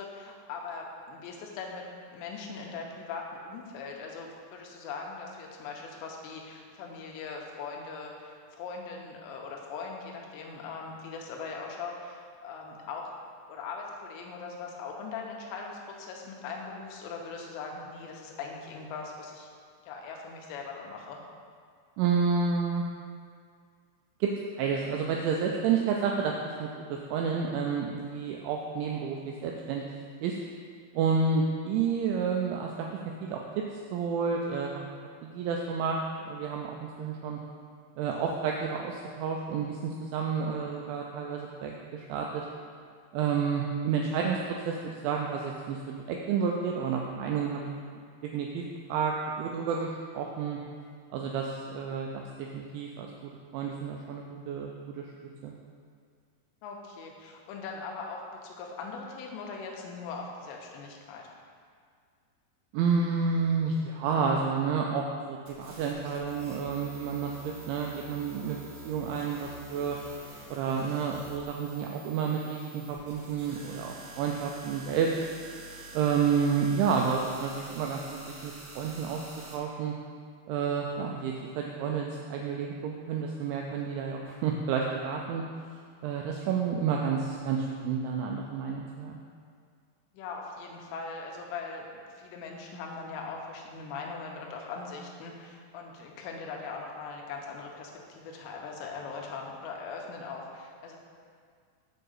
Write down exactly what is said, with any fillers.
Aber wie ist es denn mit Menschen in deinem privaten Umfeld? Also würdest du sagen, dass wir zum Beispiel so was wie Familie, Freunde, Freundin äh, oder Freund, je nachdem, ähm, wie das dabei ausschaut, ähm, auch oder Arbeitskollegen oder sowas auch in deinen Entscheidungsprozess mit einberufst? Oder würdest du sagen, nee, das ist eigentlich irgendwas, was ich ja eher für mich selber mache? Hm, gibt's beides. Also, bei dieser Selbstständigkeitssache, da habe ich 'ne gute Freundin, ähm, die auch nebenberuflich selbstständig ist und die, ähm also, da habe ich mir viel auch Tipps geholt, äh, wie die das so macht. Wir haben auch inzwischen schon, äh, Auftraggeber ausgetauscht und 'n bisschen zusammen, äh, sogar teilweise Projekte gestartet. Ähm, im Entscheidungsprozess würde ich sagen, war sie jetzt nicht so direkt involviert, aber nach Meinung habe ich definitiv gefragt, mit ihr drüber gesprochen. Also das äh, das definitiv. Also gute Freunde sind da schon 'ne gute gute Stütze. Okay. Und dann aber auch in Bezug auf andere Themen oder jetzt nur auf die Selbstständigkeit? Hm, ja, also, ne, auch so private Entscheidungen, ähm, die man mal trifft, ne? Geht man 'ne Beziehung ein, was für oder, ne, so Sachen sind ja auch immer mit Risiken verbunden oder auch Freundschaften selbst. Ähm, ja, aber es ist natürlich immer ganz wichtig, mit Freunden auszutauschen. Äh, ja, je tiefer die Freunde ins eigene Leben gucken können, desto mehr können die da ja auch vielleicht beraten. Äh, das ist schon immer ganz ganz spannend, da 'ne andere Meinung zu hören. Ja, auf jeden Fall. Also, weil viele Menschen haben dann ja auch verschiedene Meinungen und auch Ansichten und können dir dann ja auch noch mal 'ne ganz andere Perspektive teilweise erläutern oder eröffnen auch. Also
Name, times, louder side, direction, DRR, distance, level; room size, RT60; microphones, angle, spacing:
voice 1, 0.0-1.9 2.1-13.1 13.5-19.5 19.8-21.2 56.6-61.3 74.7-75.0 90.1-91.9 92.1-101.0, left 4 dB, 80° left, 0 dB, 2.6 m, -40 dB
voice 2, 22.0-22.8 24.2-29.9 30.2-30.4 30.9-32.9 33.2-33.6 33.9-34.8 35.2-36.0 36.2-37.4 38.0-42.5 43.1-44.4 44.7-45.8 46.1-47.7 48.2-48.6 48.9-50.6 51.1-52.1 52.4-55.1 55.4-55.5 62.7-68.6 68.8-70.0 70.5-75.1 75.9-78.0 78.3-79.2 79.5-79.9 80.5-85.4 86.0-89.2, right 6 dB, 85° right, 0 dB, 2.7 m, -30 dB
sound 1, 65.5-79.6, right 2 dB, 60° right, 3.3 m, -47 dB
7.3 x 4.5 x 6.5 m, 2.1 s
omnidirectional pair, 5.9 m